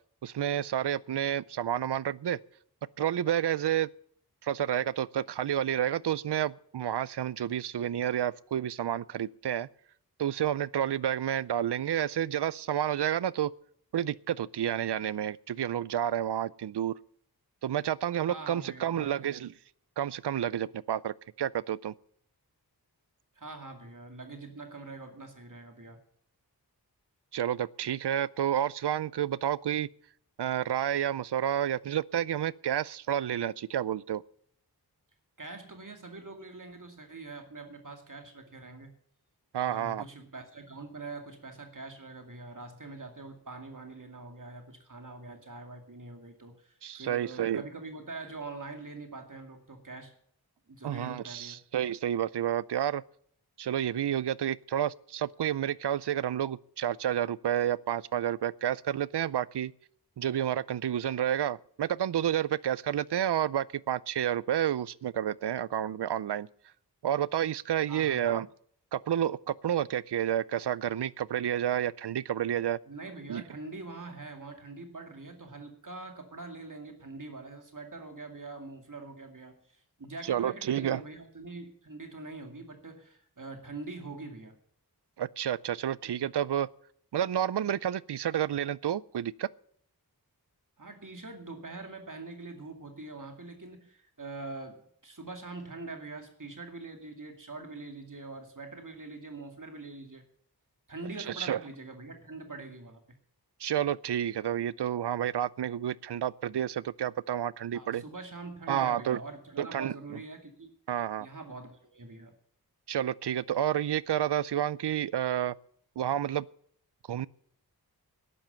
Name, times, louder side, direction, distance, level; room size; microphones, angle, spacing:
voice 1, 0.2-2.4 3.0-3.9 4.4-9.7 10.2-13.5 13.9-16.9 17.6-19.5 20.0-21.9 27.3-29.9 30.4-34.2 39.5-40.0 46.8-47.6 50.8-53.0 53.6-59.7 60.2-66.5 67.0-68.5 68.9-72.8 73.3-73.4 80.3-81.0 85.2-86.7 87.1-89.5 101.3-101.6 103.6-108.0 108.7-109.2 109.6-109.9 110.9-111.3 112.9-115.5 116.0-116.5 117.1-117.3, right 10 dB, 85° right, 0.5 m, -30 dB
voice 2, 18.3-19.4 23.4-26.0 35.4-39.0 39.6-50.1 50.7-51.6 67.9-68.4 72.9-84.6 90.8-100.2 100.9-103.2 107.7-110.7 111.2-112.3, right 3 dB, 50° right, 2.3 m, -44 dB
12.5 x 11.0 x 6.9 m
wide cardioid pair, 65°, 39 cm